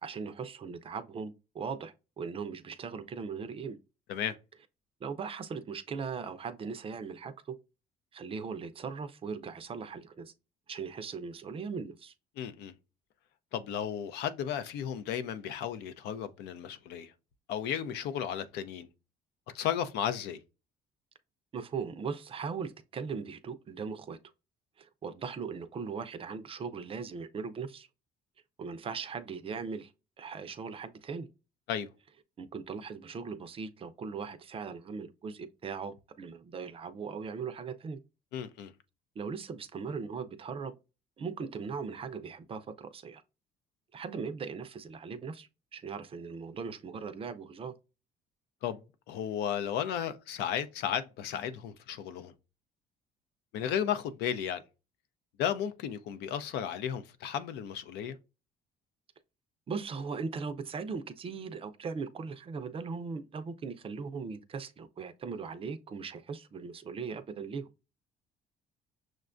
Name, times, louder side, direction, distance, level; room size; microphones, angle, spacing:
voice 1, 0.0-3.8 5.0-7.6 8.1-10.3 10.7-12.1 21.5-24.2 24.8-27.9 28.6-29.9 30.2-31.3 32.4-38.0 39.2-40.7 41.2-43.2 43.9-47.8 59.7-67.7, right 5 dB, 35° right, 0.4 m, -39 dB
voice 2, 12.4-12.7 13.5-17.1 17.5-18.9 19.5-20.4 31.7-31.9 38.3-38.7 48.6-48.8 49.1-52.3 53.5-54.6 55.4-58.2, left 9 dB, 80° left, 0.5 m, -34 dB
6.1 x 2.2 x 2.4 m
cardioid pair, 110°, 17 cm